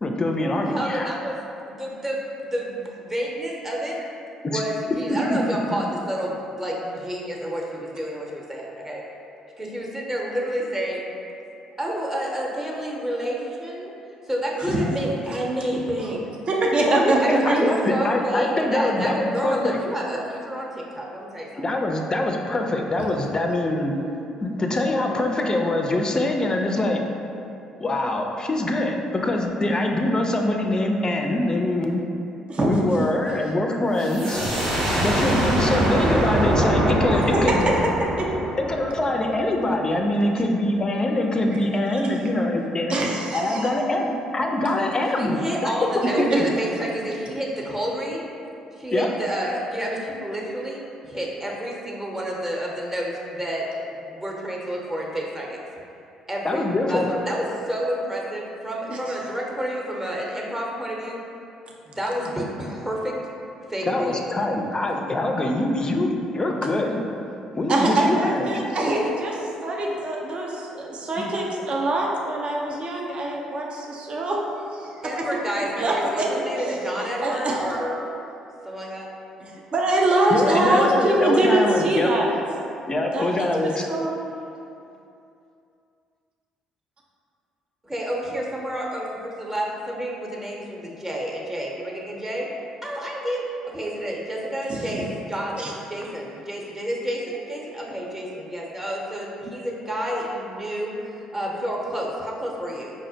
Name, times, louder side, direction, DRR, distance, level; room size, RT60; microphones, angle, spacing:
voice 1, 0.0-1.1 4.4-4.6 5.1-5.4 16.9-19.8 21.6-23.9 24.4-27.1 27.7-32.0 32.6-34.4 35.0-37.7 38.6-43.0 43.3-46.5 48.9-49.1 56.4-57.1 63.9-67.1 67.5-68.5 71.2-71.3 80.3-82.1 82.9-83.9, left 1 dB, 30° left, 2 dB, 0.4 m, -24 dB
voice 2, 0.7-4.1 4.4-9.0 9.6-11.1 11.8-14.0 14.2-16.3 17.2-21.6 45.1-48.2 48.7-53.1 53.4-55.6 56.3-61.2 61.8-63.1 63.7-64.2 75.0-78.0 78.6-79.1 87.8-92.5 92.8-102.9, equal, 15° right, -2 dB, 0.7 m, -29 dB
voice 3, 16.5-17.6 32.5-33.1 37.3-37.4 38.2-38.3 42.9-43.7 46.2-46.4 58.9-59.0 67.7-74.4 74.7-74.9 75.6-77.5 79.4-82.3 83.1-83.3 83.6-84.1 94.7-95.0 95.6-95.7, right 2 dB, 45° right, -2 dB, 0.5 m, -24 dB
sound 1, 34.0-39.5, right 1 dB, 90° right, 1.0 m, -23 dB
4.8 x 2.0 x 2.7 m, 2.7 s
hypercardioid pair, 55°, 3 cm